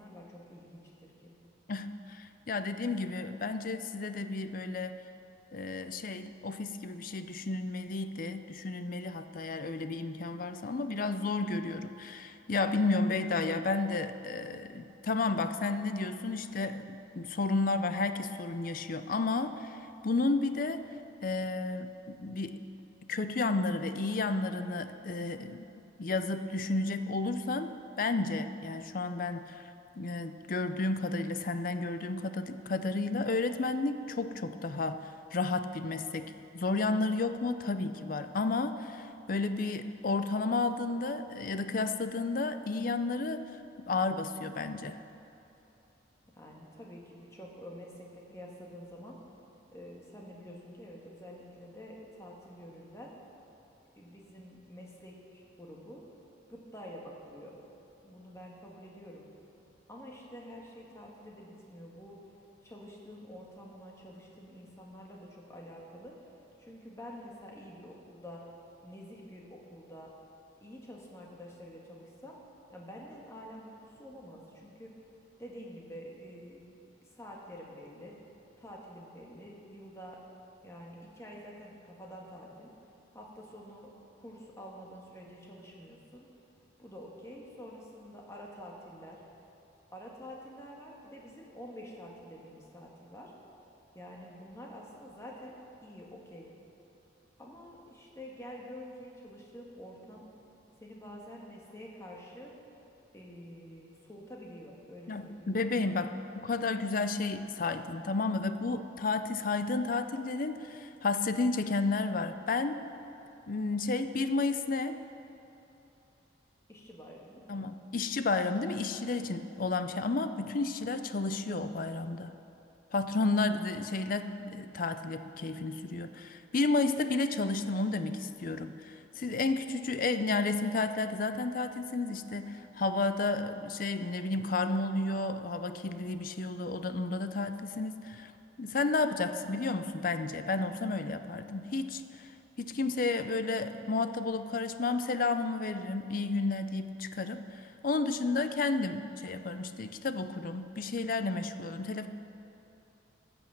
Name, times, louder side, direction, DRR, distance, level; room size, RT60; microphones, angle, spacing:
voice 1, 0.0-1.3 46.3-49.2 49.7-53.1 53.9-56.0 56.5-57.6 58.0-59.3 59.9-62.2 62.6-66.2 66.6-68.4 68.8-70.1 70.6-72.3 72.7-74.9 75.4-76.6 77.1-78.1 78.6-80.2 80.6-82.7 83.1-86.3 86.8-89.2 89.9-93.3 93.9-95.6 95.8-96.5 97.4-100.3 100.8-102.5 103.1-105.5 116.7-117.4, equal, 15° left, -2 dB, 1.7 m, -48 dB
voice 2, 1.7-5.0 5.5-16.8 17.1-20.8 21.2-22.6 23.1-25.6 26.0-27.7 28.0-29.6 30.0-35.0 35.3-43.4 43.9-45.0 105.1-112.8 113.5-115.0 117.5-122.3 122.9-138.3 138.6-142.3 142.6-152.1, left 3 dB, 50° left, 10 dB, 0.5 m, -32 dB
15.0 x 6.2 x 7.4 m, 2.8 s
head